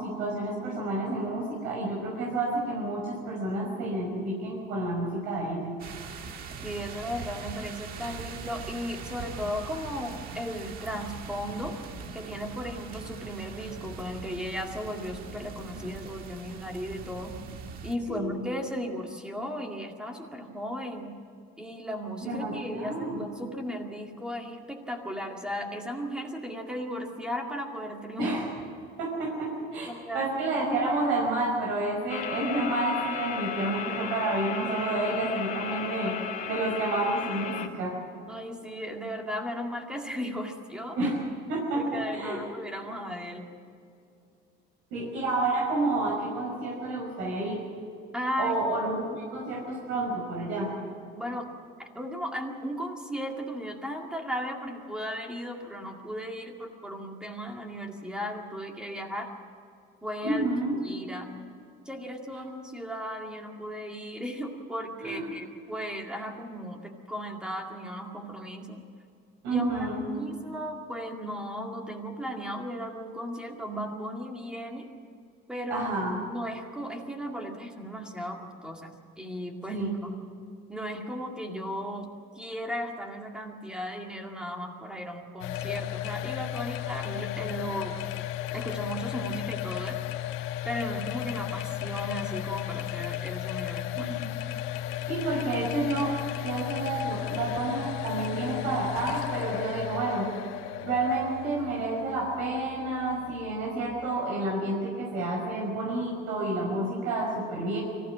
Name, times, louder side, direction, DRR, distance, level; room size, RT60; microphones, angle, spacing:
voice 1, 0.0-5.7 18.1-18.3 22.2-23.3 28.2-28.5 29.0-36.2 36.5-38.0 40.9-41.2 41.5-42.4 44.9-47.6 48.4-50.7 60.2-60.8 65.0-65.3 69.4-70.0 75.7-76.2 79.7-79.9 93.9-94.3 95.1-100.3 100.8-107.8, right 2 dB, 75° right, -3 dB, 5.7 m, -30 dB
sound 1, 5.8-18.0, right 5 dB, 45° right, 1.6 m, -41 dB
voice 2, 6.6-11.7 12.1-17.3 17.8-21.1 21.6-28.4 29.9-30.3 38.3-41.1 41.7-43.5 48.1-48.6 49.9-50.1 51.2-51.5 51.8-59.3 60.0-60.4 60.8-61.3 61.9-68.8 69.5-74.9 75.5-75.9 76.3-80.2 80.7-82.1 82.3-88.1 88.5-90.0 90.6-94.1, equal, 5° right, 2 dB, 2.2 m, -36 dB
sound 2, 32.1-37.7, left 8 dB, 35° left, 1.7 m, -35 dB
sound 3, 85.4-104.1, left 13 dB, 85° left, 1.3 m, -35 dB
25.0 x 15.5 x 7.4 m, 2.5 s
cardioid pair, 170°, 20 cm